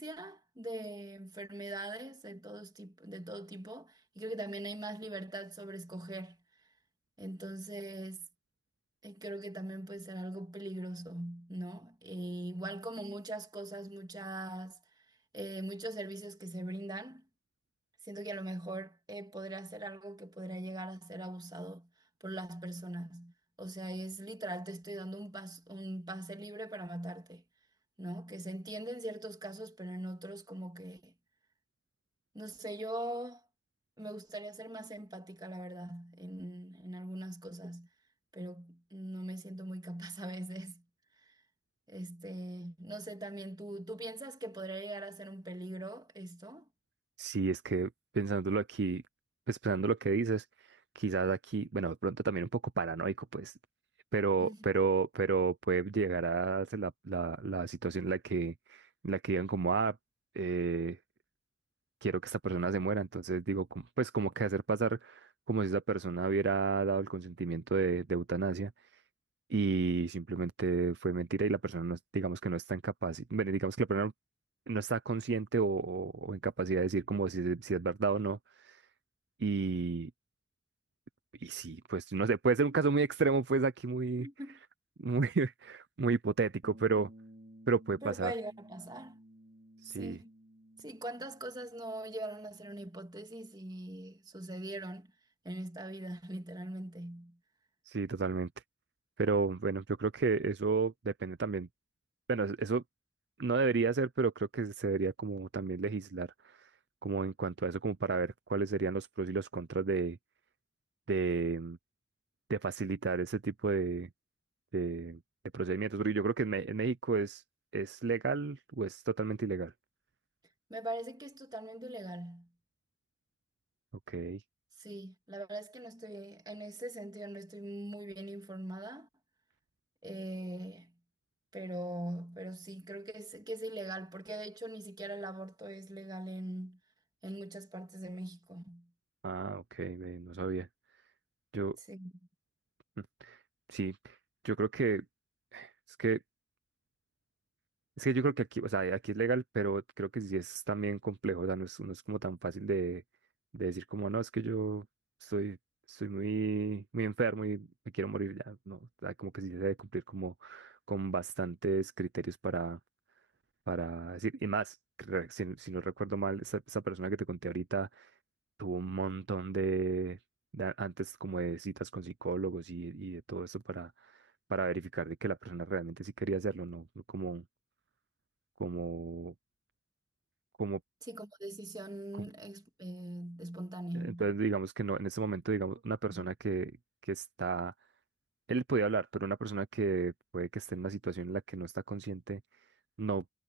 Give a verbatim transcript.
bestia de enfermedades de todos tipo, de todo tipo y creo que también hay más libertad sobre escoger. Entonces, eh, creo que también puede ser algo peligroso, ¿no? E igual como muchas cosas, muchas, eh, muchos servicios que se brindan, siento que a lo mejor eh, podría ser algo que podría llegar a ser abusado por las personas. O sea, es literal, te estoy dando un pas- un pase libre para matarte, ¿no? Que se entiende en ciertos casos, pero en otros como que, no sé, yo me gustaría ser más empática, la verdad, en, en algunas cosas, pero no me siento muy capaz a veces. Este, no sé, también tú, ¿tú piensas que podría llegar a ser un peligro esto? Sí, es que pensándolo aquí, pues pensando lo que dices, quizás aquí, bueno, de pronto también un poco paranoico, pues, pero, Ujú. pero, pero puede llegar a ser la, la, la situación en la que, en la que digan como, ah, eh, quiero que esta persona se muera, entonces digo, como- pues como que hacer pasar como si esa persona hubiera dado el consentimiento de, de eutanasia y simplemente fue mentira y la persona no, es- digamos que no está en capacidad, bueno, digamos que la persona no está consciente o, o- o en capacidad de decir como si, si es verdad o no. Y, y sí, pues no sé, puede ser un caso muy extremo, pues aquí muy, muy, muy hipotético, pero, pero puede Pero puede pasar. llegar a pasar. Sí, Sí, sí, cuántas cosas no llegaron a ser una hipótesis y sucedieron en esta vida, literalmente. sí, totalmente. Pero bueno, yo creo que eso depende también. Bueno, es- eso no debería ser, pero creo que se debería como también legislar como en cuanto a eso, como para ver cuáles serían los pros y los contras de, de, de facilitar ese tipo de, de, de procedimientos. Porque yo creo que en, Me- en México es, es legal o es totalmente ilegal. Me parece que es totalmente ilegal. Ok, Sí, la verdad es que no estoy, en ese sentido no estoy muy bien informada, eh, pero, pero sí, creo que es, que es ilegal, porque de hecho ni siquiera el aborto es legal en, en muchas partes de México. ah, ok, ve, no sabía. Yo, Sí. mm, sí, yo creo que es que es que yo creo que aquí, o sea, aquí es legal, pero creo que sí es también complejo, o sea, no es, no es como tan fácil de, de decir como, no, es que yo estoy, estoy muy, muy enfermo y me quiero morir ya, no, o sea, como que sí se debe cumplir como con bastantes criterios para, para decir, y más, re- si, si no recuerdo mal, esa, esa persona que te conté ahorita tuvo un montón de, de antes como de citas con psicólogos y, y de todo eso para, para verificar de que la persona realmente sí quería hacerlo, no, no como como, como, Sí, como decisión como- ex- eh, espontánea. entonces digamos que no, en este momento, digamos, una persona que, que está, él puede hablar, pero una persona que puede que esté en una situación en la que no está consciente, no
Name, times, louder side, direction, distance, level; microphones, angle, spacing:
voice 1, 0.0-6.4 7.2-8.3 9.0-14.8 15.3-17.2 18.0-21.9 22.2-27.4 28.0-31.1 32.3-33.4 34.0-37.9 38.3-40.8 41.3-41.4 41.9-46.7 54.4-54.6 84.2-84.6 88.0-89.2 89.9-90.3 90.8-95.1 95.4-97.4 120.7-122.5 124.8-129.1 130.0-130.9 131.5-136.8 137.2-138.9 141.9-142.1 181.1-184.3 186.1-186.3, right 1 dB, 25° right, 2.5 m, -42 dB
voice 2, 47.2-49.0 49.5-53.5 54.1-60.0 60.3-61.0 62.0-68.7 69.5-74.1 74.7-78.8 79.4-80.1 81.4-84.3 85.0-87.1 87.7-88.3 89.8-90.2 97.9-98.5 99.2-101.7 102.3-102.8 103.4-106.3 106.6-106.7 107.0-110.2 111.1-111.8 112.5-114.1 114.7-115.2 115.5-117.4 117.7-119.7 124.1-124.4 139.2-140.7 141.5-141.8 143.2-143.4 143.7-144.2 144.4-145.0 145.5-145.7 146.0-146.2 148.0-153.0 153.5-154.8 155.2-155.6 155.9-157.7 157.9-162.8 163.7-168.1 168.6-170.2 170.5-173.9 174.5-176.8 177.1-177.4 178.6-179.3 180.6-180.8 182.2-182.3 183.9-186.7 187.0-187.7 188.5-192.4 193.0-193.2, right 4 dB, 70° right, 0.5 m, -32 dB
Bass guitar, 86.6-92.9, right 1 dB, 50° right, 5.1 m, -56 dB
head